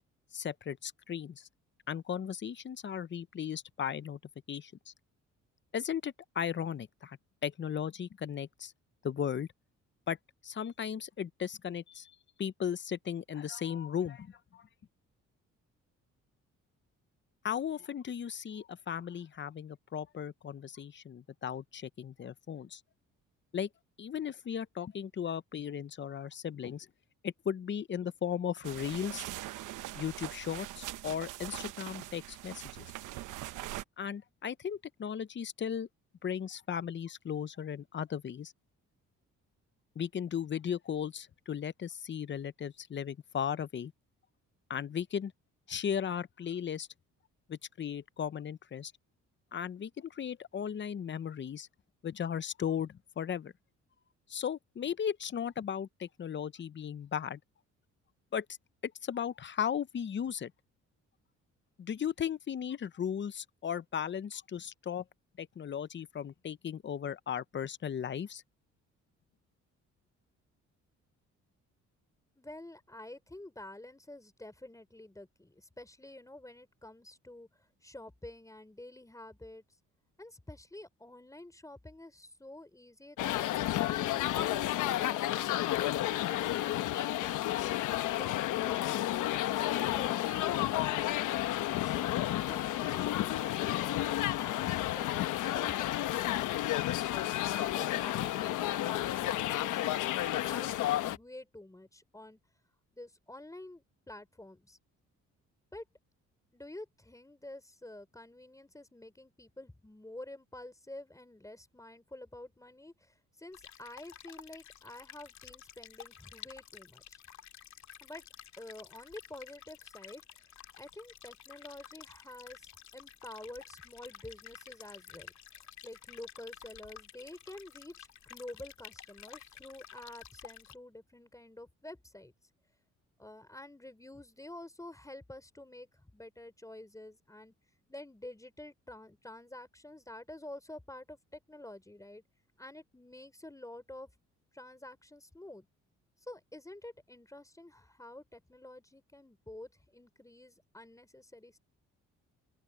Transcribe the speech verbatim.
separate screens, and conversations are replaced by notifications. Isn't it ironic that technology connects the world, but sometimes it disconnects people sitting in the same room? How often do you see a family having a proper conversation without checking their phones? Like, even if we are talking to our parents or our siblings, it would be in the form of reels, YouTube shorts, or Instagram text messages. And I think technology still brings families closer in other ways. We can do video calls to let us see relatives living far away, and we can share our playlist which create common interest, and we can create online memories which are stored forever. So maybe it's not about technology being bad, but it's about how we use it. Do you think we need rules or balance to stop technology from taking over our personal lives? Well, I think balance is definitely the key, especially you know when it comes to shopping and daily habits. And especially online shopping is so easy that people forget to enjoy the process. Yeah, this is just the start. Yeah, Apple, that's pretty much the start. Way too much on this online platforms. But do you think this uh, convenience is making people more impulsive and less mindful about money? Since I feel like I have been spending way too much. But uh, on the positive side, I think technology has empowered small businesses as well. Like local sellers, they can reach global customers through apps and through different kind of websites. Uh, and reviews, they also help us to make better choices. And then digital tran- transactions, that is also a part of technology, right? And it makes a lot of transactions smooth. So isn't it interesting how technology can both increase unnecessary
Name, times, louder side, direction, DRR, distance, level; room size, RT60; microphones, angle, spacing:
voice 1, 0.3-1.5 1.9-4.2 4.5-4.9 5.7-8.7 9.0-9.5 10.1-10.2 10.4-12.1 12.4-14.7 17.4-22.8 23.5-23.7 24.0-26.9 27.2-29.3 29.9-32.9 34.0-35.9 36.2-38.5 40.0-43.9 44.7-45.3 45.7-46.9 47.5-48.9 49.5-51.7 52.0-53.5 54.3-57.4 58.3-58.5 58.8-60.5 61.8-65.0 65.4-68.4, left 8 dB, 40° left, 0.8 m, -36 dB
sound 1, 28.6-33.8, right 15 dB, 90° right, 1.1 m, -42 dB
voice 2, 72.4-77.5 77.8-79.6 80.2-91.1 91.8-92.1 92.5-102.4 102.9-104.8 105.7-105.8 106.5-117.2 118.0-118.3 118.6-120.2 120.8-125.3 125.8-132.3 133.2-137.5 137.9-142.2 142.6-144.1 144.5-145.7 146.3-151.6, left 1 dB, 10° left, 4.1 m, -49 dB
sound 2, 83.2-101.2, left 14 dB, 85° left, 1.2 m, -31 dB
sound 3, 113.5-130.7, left 10 dB, 65° left, 2.4 m, -52 dB
open air
cardioid pair, 90°, 30 cm